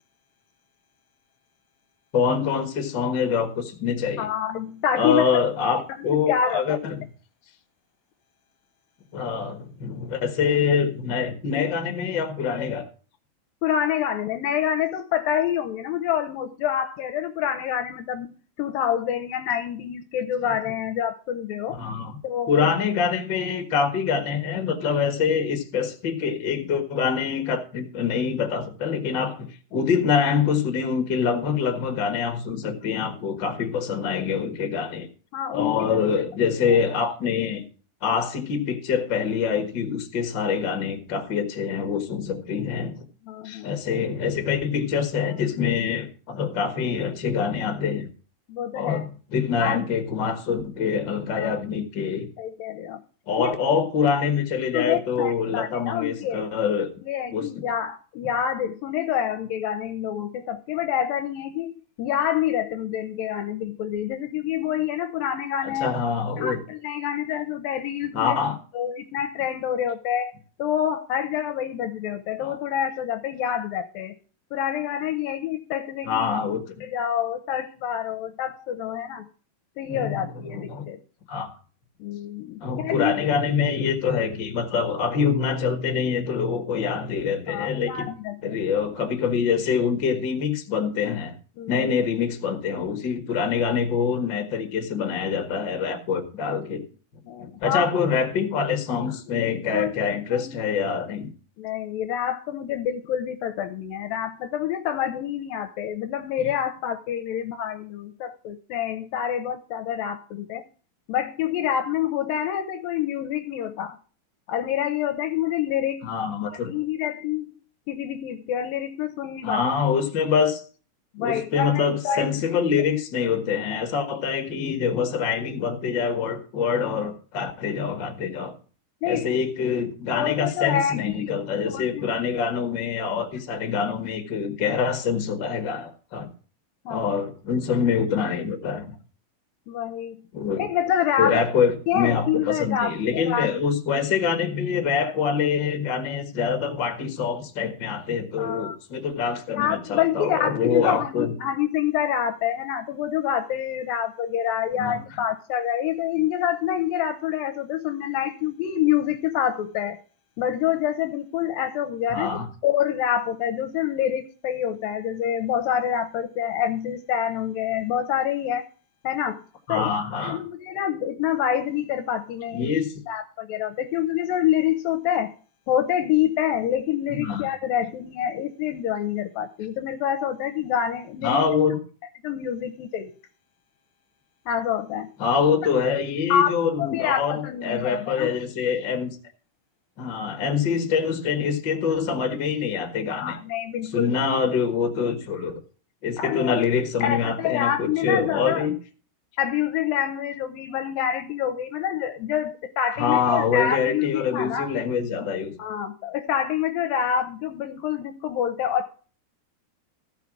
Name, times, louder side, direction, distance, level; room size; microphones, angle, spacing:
voice 1, 2.1-4.3 4.9-7.0 9.1-12.9 21.7-22.2 22.5-35.1 35.5-37.6 38.0-43.0 43.4-48.1 48.7-52.3 53.3-56.9 57.3-57.7 65.6-66.6 68.1-68.6 72.4-72.5 76.0-76.6 79.9-80.9 81.3-81.5 82.6-88.1 88.4-91.3 91.7-96.8 97.4-101.3 116.0-116.7 119.4-120.6 121.2-128.5 129.0-136.3 136.9-138.9 140.3-140.7 141.2-151.3 154.8-155.0 162.1-162.4 169.7-170.4 172.5-172.9 177.2-177.5 181.2-181.8 185.2-189.2 190.0-193.4 193.9-195.5 196.0-198.7 203.0-205.5, left 6 dB, 55° left, 1.3 m, -25 dB
voice 2, 4.2-5.3 5.9-6.8 13.6-18.3 18.6-21.8 22.2-22.7 35.3-36.0 36.7-36.8 42.7-42.8 43.2-43.7 48.5-49.1 49.6-49.8 51.3-51.6 52.4-53.0 53.4-53.6 54.7-56.4 57.0-61.7 62.0-65.9 66.4-68.4 68.7-70.3 70.6-74.1 74.5-76.3 76.8-79.3 79.8-81.0 82.0-83.4 87.5-88.6 91.6-91.9 97.2-98.0 99.0-99.1 99.4-99.9 100.3-100.8 101.6-110.6 111.1-114.0 114.5-116.1 116.5-117.5 117.9-119.7 121.1-122.6 129.0-129.3 130.1-131.4 131.6-132.0 136.9-137.1 139.7-140.3 140.5-141.4 141.9-143.5 148.4-148.8 149.5-160.0 160.4-162.4 162.6-168.6 169.0-169.4 169.7-169.9 170.2-172.7 173.1-175.3 175.7-181.4 182.2-183.1 184.5-185.1 186.3-186.5 186.8-188.3 193.1-194.2 196.2-196.7 197.0-198.7 199.4-204.7 205.6-208.9, left 10 dB, 80° left, 2.2 m, -27 dB
14.5 x 5.7 x 6.1 m
omnidirectional pair, 4.5 m